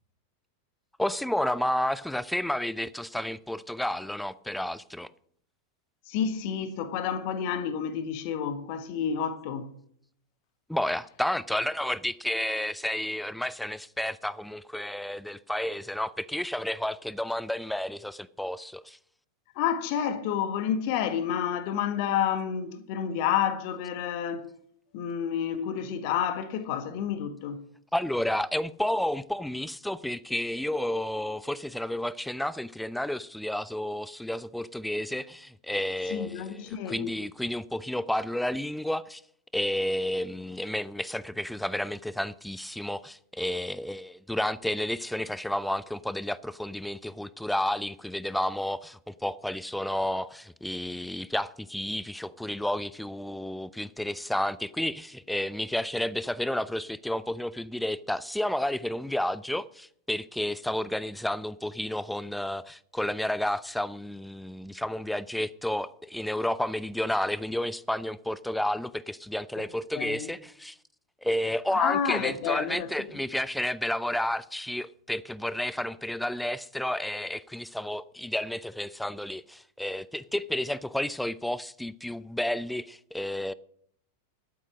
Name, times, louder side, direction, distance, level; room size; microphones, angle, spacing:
voice 1, 1.0-5.1 10.7-19.0 27.9-39.2 39.5-70.8 71.2-83.5, left 1 dB, 5° left, 0.4 m, -31 dB
voice 2, 6.1-9.7 19.5-24.5 24.9-27.6 36.1-37.2 69.9-70.3 71.7-73.2, left 8 dB, 45° left, 1.5 m, -30 dB
12.0 x 9.0 x 6.3 m
figure-of-eight pair, 90°, 0 cm